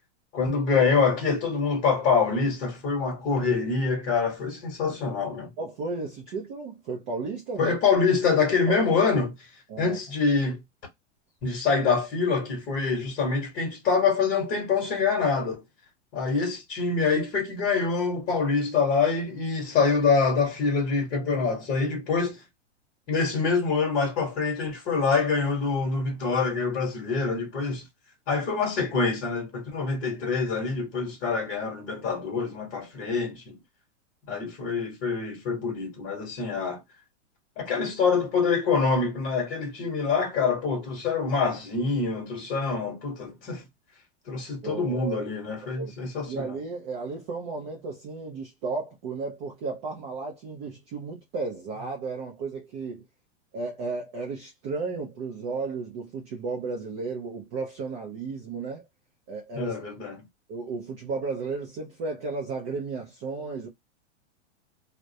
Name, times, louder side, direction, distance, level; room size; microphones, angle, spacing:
voice 1, 0.3-5.5 7.6-9.5 9.8-10.6 11.4-15.6 16.1-22.4 23.1-27.9 28.3-33.6 34.3-36.8 37.6-43.6 44.3-46.6 59.5-60.2, left 4 dB, 30° left, 1.0 m, -25 dB
voice 2, 5.6-7.8 8.7-8.8 9.7-10.0 44.6-45.3 45.6-45.9 46.3-53.0 53.5-58.9 59.3-59.8 60.5-63.7, right 4 dB, 25° right, 0.4 m, -34 dB
2.3 x 2.1 x 2.6 m
supercardioid pair, 155°, 34 cm